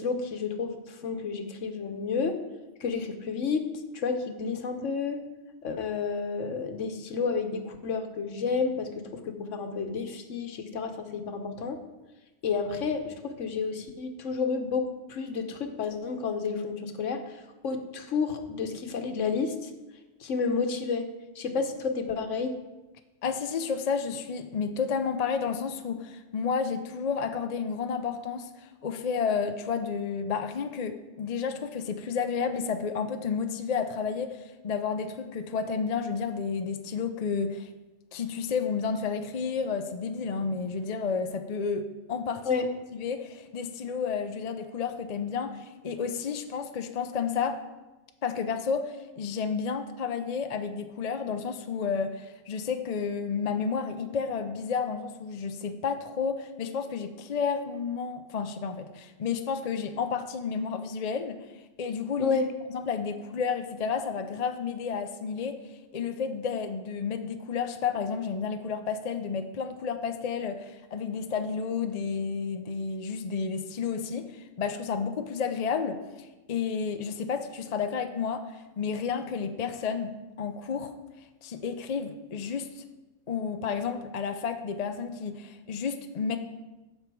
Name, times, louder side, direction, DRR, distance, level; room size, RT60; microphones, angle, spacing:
voice 1, 0.0-2.4 2.8-3.7 3.9-5.2 5.6-11.8 12.4-19.7 20.2-21.1 21.3-22.6 42.4-42.7 62.2-62.5, left 5 dB, 90° left, 6 dB, 1.3 m, -30 dB
voice 2, 23.2-37.7 38.1-42.5 42.9-47.6 48.2-61.4 61.8-62.4 62.7-65.6 65.9-80.1 80.4-80.9 81.4-82.8 83.3-86.4, left 6 dB, 45° left, 7 dB, 0.6 m, -31 dB
14.5 x 5.5 x 4.7 m, 1.1 s
omnidirectional pair, 1.2 m